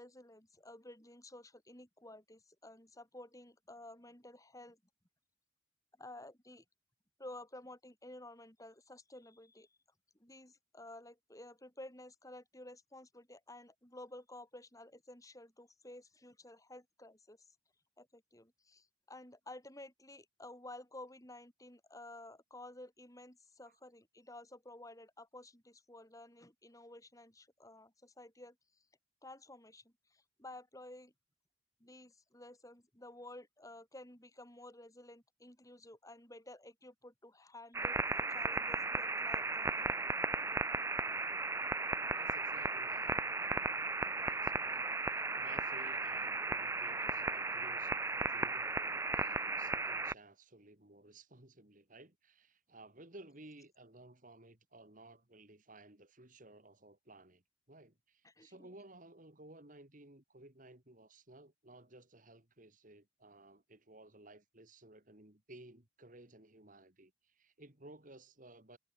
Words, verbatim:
resilience, uh, bridging social inequalities, and supporting uh, mental health, uh, the pro- promoting environmental sustainability. These uh, like uh, preparedness, collective responsibility, and global cooperation are essential to face future health crises effectively. And ultimately, uh, while COVID nineteen uh, caused immense suffering, it also provided opportunities for learning, innovation, and uh, societal transformation. By applying these lessons, the world uh, can become more resilient, inclusive, and better equipped to handle uh, challenges that lie ahead. Yes, exactly, and uh, that's correct. And I feel um, we gain a, a glimpse of a cleaner world and a second chance to live more responsibly, right? Uh, whether we uh, learn from it or not will define the future of our planet, right? So overall, uh, COVID nineteen, COVID nineteen was not, not just a health crisis. Um, it was a life lesson written in pain, courage, and humanity. It broke us, uh, but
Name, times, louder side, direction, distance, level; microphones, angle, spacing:
voice 1, 0.0-4.8 6.0-6.6 7.2-9.7 10.2-17.5 18.0-28.6 29.2-31.1 31.8-40.1 58.2-58.7, left 1 dB, 15° left, 6.6 m, -53 dB
sound 1, 37.7-50.1, right 3 dB, 15° right, 0.9 m, -36 dB
voice 2, 42.1-57.4 57.7-68.8, right 2 dB, 40° right, 2.8 m, -57 dB
head